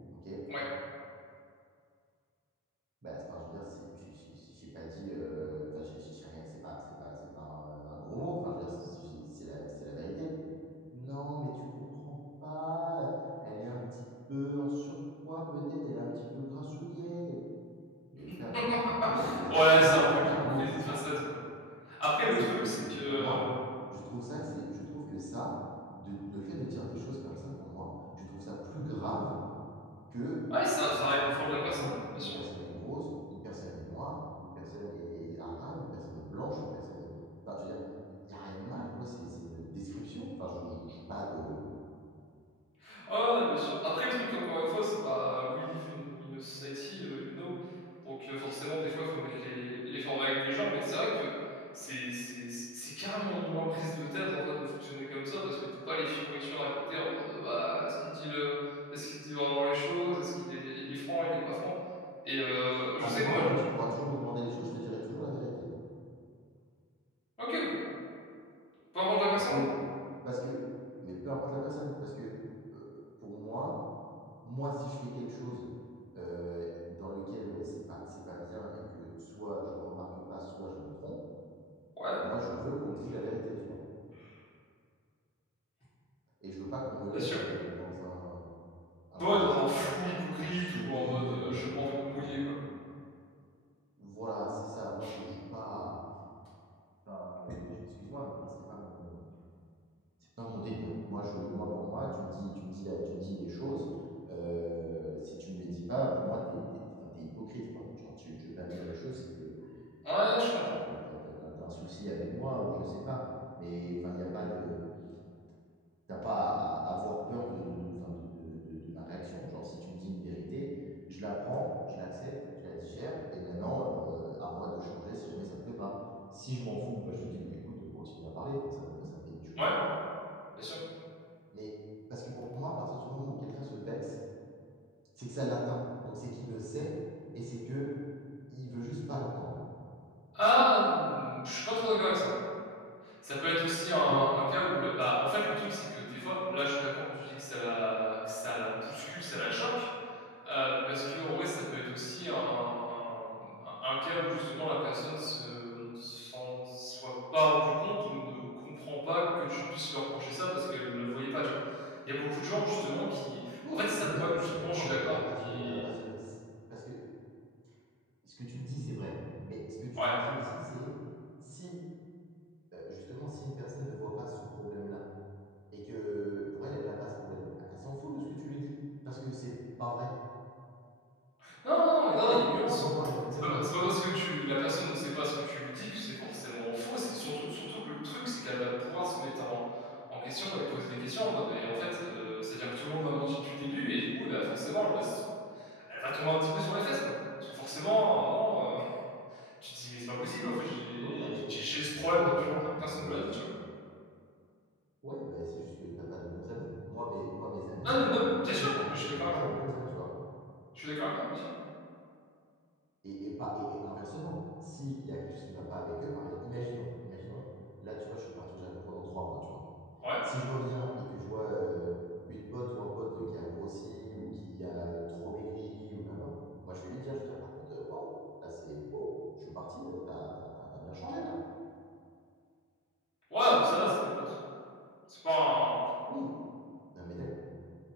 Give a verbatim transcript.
OK. Ouais. Bah, enfin, je veux dire, c'est j'ai j'ai j'ai j'ai pas dit, heu, enfin, j'ai j'ai j'ai rien c'est pas c'est pas c'est pas un un gros mot, enfin, je veux dire, c'est c'est j'ai c'est la c'est la vérité. «Non, mais tu comprends pas, heu, elle est un petit peu en surpoids peut-être, elle est un petit peu grassouillette, elle» mais frère, heu, je Ouais, c'est un peu camoufler cette façade, quoi. Après le truc, c'est pour que moi, je trouve ça c'est je trouve que ça, de le fait de dire des choses comme ça, pour moi, je trouve ça plus grave que Ouais, ça ça révèle une forme de la personne, bien une sûr. personne est grosse, une personne est noire, une personne est arabe, une personne est blanche, une personne est enfin, je veux dire, il y a rien de mal, quoi, c'est c'est une description. Enfin, je je j'ai pas de Ouais, ouais, non, bien sûr. Après le truc encore une fois, c'est pas we live in in a society, heu, you know, donc heu, forcément des fois il faut mettre les les formes avec les gens, mais c'est vrai que c'est c'est c c'est carrément moins prise de tête en fait de fonctionner comme ça parce que tu as pas les fioritures à côté en mode, heu, bah, est-ce qu'il dit le est-ce qu'il dit vraiment les choses? Est-ce qu'il est il est franc, il est pas franc? Et heu, je ah, mais sais que moi, moi heu, tu pourras toujours me demander des choses, je te dirai toujours la vérité. OK, peu importe la Parce personne? que parce que mais peu importe la personne, parce que, heu, pour moi moi, si je fais quelque chose, heu, dans lequel, beh, c'est pas c'est pas bien et que soit je remarque pas, soit je me trompe, Ouais. moi, je veux qu'on me dise la vérité, tu vois? Et je veux pas qu'on me Bien laisse, sûr. heu, dans un Ouais, un dans un flou un hypocrite ou en mode, flou, heu, j'ai pas envie de me mouiller, quoi. voilà, c'est ça. Moi, je joue pas à enfin, je excuse-moi, mais enfin, c'est pas mon c'est pas mon délire. Moi, je moi, pour moi, tu me dis tu me dis la tu me dis des choses, heu, si tu me les dis pas, pour moi, tu es tu es enfin, tu es hypocrite, quoi. Genre, tu tu veux pas me dire les choses, c'est que Ouais, je comprends. tu as tu as tu as un souci avec moi ou je sais pas. Mais enfin, il y a pas de tu as pas à à avoir peur de de de enfin, de de de de ma réaction. Genre, si tu me dis une vérité, je la prends, je l'accepte, je la digère et maintenant, heu, à moi de changer si jamais ça me plaît pas. Si je m'en fous, bah, je te dis: «Bah, écoute, continue à parler», enfin, ça me ça me fait ni chaud ni Ouais, froid. bien sûr. Mais parce que pour moi, à partir du moment où quelqu'un se vexe, c'est que ça l'atteint. Donc c'est qu'il le sait et c'est que il veut juste pas l'entendre. Ah, mmh, je suis pas trop d'accord avec ça. Ça peut être aussi un un cas où le bah, en fait, le truc, c'est que des fois là, je suis d'accord quand tu dis que ça la que ça la bouscule, ça la choque, heu, parce qu'en vrai, ça peut être aussi un un, mmh, un un cas où justement la personne se ne s'en soit pas rendu compte ou ne comprend pas que tu puisses lui reprocher ça parce qu'elle le voyait pas, tu vois? Il y a beaucoup de gens justement qui en fait, Oui, c'est ça le oui, problème je suis justement, je suis d'accord, mais d'accord, à partir à qui partir s parce que ce que tu me dis, c'est vrai. Mais ce que tu ouais, me dis aussi, c'est si, heu, justement, si une personne ne voit pas ce problème-là et que pour elle, elle n'a pas ce problème, bah, elle s'en fout de ce que tu lui dis parce que c'est pas vrai. non, non, mais non, non, il y a une Moi, nuance. quand moi j'ai C'est pas c'est pas parce que tu la personne ne sait pas ce que tu lui dis que c'est forcément faux. C'est surtout surtout que le truc, c'est qu'elle va pouvoir se mettre en en question et poser des questions en mode et en fait, heu, c'est-à-dire que tout le monde m'a menti depuis le début et du coup, bah, forcément, elle va se elle va tomber un petit peu sur les fesses, quoi. Parce que forcément, à un moment, heu, tu te dis: «Mais c'est pas possible, en fait, ouais, j'ai j'ai mais j'ai ce problème depuis longtemps et personne me l'a dit», tu vois? ouais, bah, c'est juste que tu as pas de bons amis. Moi, mes moi, mes Non, amis, non, non, bien sûr, mais je honnêtement, suis j'ai d'accord avec pas toi. de bons amis, tu vois? Je suis d'accord avec toi, bien sûr. Et et pas et et inversement, s'il y a quelque chose qui ne va pas avec eux, par exemple, imaginons imaginons, là, tu vois, je suis parti au Japon pendant trois mois, tu vois? Ouais, Si je reviens et que je vois, heu, une pote ou un pote qui a grossi ou qui a trop maigri ou nanana, moi, je vais lui dire, je vais dire: «Par contre, heu, waouh, là, c'est waouh, je suis parti, heu, tu as tu as bien changé, là». ouais, mais ça va, c'est tes potes. C'est pas un. Oui, non, mais d'accord.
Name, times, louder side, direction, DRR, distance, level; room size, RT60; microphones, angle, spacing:
voice 1, 3.0-10.3 10.9-12.1 12.4-13.1 13.4-13.8 14.3-15.0 15.2-17.4 18.1-19.4 19.7-21.0 22.4-23.4 23.9-25.5 26.0-27.9 28.2-29.4 30.1-30.4 31.3-31.9 32.2-37.1 37.5-37.8 38.3-41.6 63.0-65.7 69.3-69.7 70.2-70.6 71.0-72.3 72.7-72.9 73.2-73.7 74.4-75.7 76.1-78.0 78.3-79.1 79.3-81.2 82.2-83.8 86.4-88.5 89.1-89.5 90.4-91.7 92.0-92.4 94.0-96.0 97.1-99.2 100.4-103.9 104.3-106.8 107.2-107.6 108.2-109.5 110.9-113.2 113.6-114.8 116.1-120.7 121.1-125.9 126.3-129.9 131.5-131.7 132.1-134.2 135.2-135.8 136.0-136.9 137.3-137.9 138.5-139.6 144.1-144.3 163.6-164.2 164.5-166.3 166.7-167.0 168.2-169.1 169.5-170.9 171.5-171.8 172.7-175.0 175.7-178.7 179.1-179.5 179.8-180.1 182.8-183.6 193.1-193.3 201.0-201.5 201.9-202.3 202.8-203.2 205.0-207.9 208.6-208.9 209.1-210.1 213.0-217.5 217.8-219.6 220.3-221.9 222.3-226.3 226.6-228.1 228.4-229.1 229.5-231.3 236.1-236.3 236.9-237.3, right 1 dB, 50° right, -7 dB, 0.6 m, -39 dB
voice 2, 18.5-20.0 20.6-21.1 21.9-23.5 30.5-32.4 42.8-47.5 48.0-51.3 51.7-58.5 58.9-61.7 62.2-63.5 67.4-67.8 68.9-69.6 82.0-82.2 87.1-87.4 89.1-92.6 95.0-95.1 110.0-110.7 129.6-129.7 130.6-130.8 140.3-142.3 143.0-149.9 150.4-163.8 164.2-165.8 170.0-170.2 181.4-182.8 183.4-195.2 195.5-197.1 197.4-199.0 199.3-203.4 207.8-209.3 210.7-211.5 220.0-220.2 233.3-234.3 235.1-235.8, equal, 25° left, -13 dB, 1.0 m, -32 dB
2.6 x 2.4 x 2.7 m, 2.2 s
head